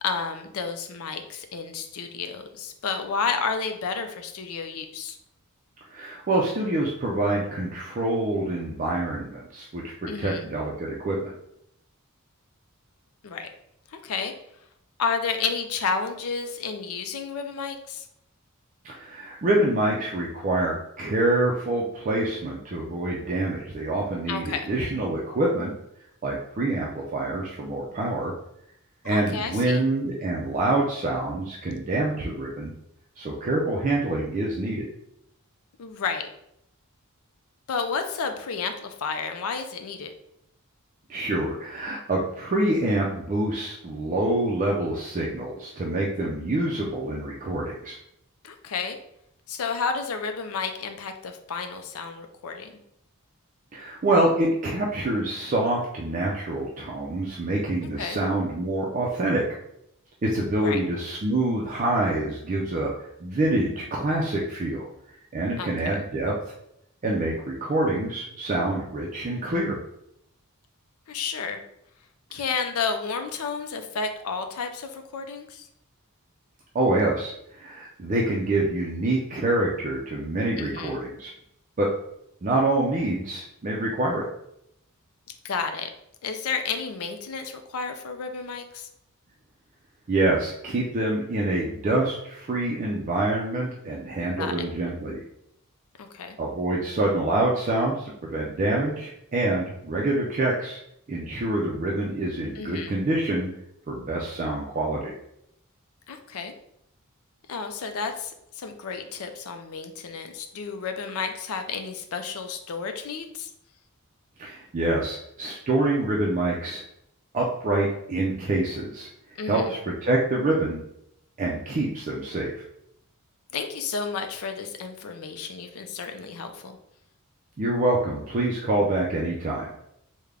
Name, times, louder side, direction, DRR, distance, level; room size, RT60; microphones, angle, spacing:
voice 1, 0.0-5.2 10.1-10.5 13.2-13.5 13.9-14.3 15.0-18.0 24.3-24.7 29.0-29.8 35.8-36.3 37.7-40.1 48.4-49.0 49.5-52.7 58.0-58.2 60.6-60.8 65.6-66.1 71.1-71.6 72.3-75.6 80.6-81.0 85.4-85.9 86.2-88.9 94.4-94.7 96.1-96.4 102.6-103.0 106.1-106.5 107.5-113.5 119.4-119.7 123.5-126.8, left 5 dB, 75° left, 6 dB, 0.5 m, -31 dB
voice 2, 5.9-11.3 18.8-25.7 26.2-28.3 29.0-32.7 33.2-34.9 41.1-48.0 53.7-59.4 60.2-64.9 65.3-66.3 67.0-69.8 76.7-81.3 81.8-81.9 82.4-84.3 90.1-95.2 96.4-100.8 101.1-103.5 103.9-105.1 114.4-116.8 117.3-119.1 119.5-120.8 121.4-122.6 127.6-129.7, right 2 dB, 35° right, -3 dB, 0.4 m, -26 dB
3.6 x 2.1 x 3.3 m, 0.76 s
head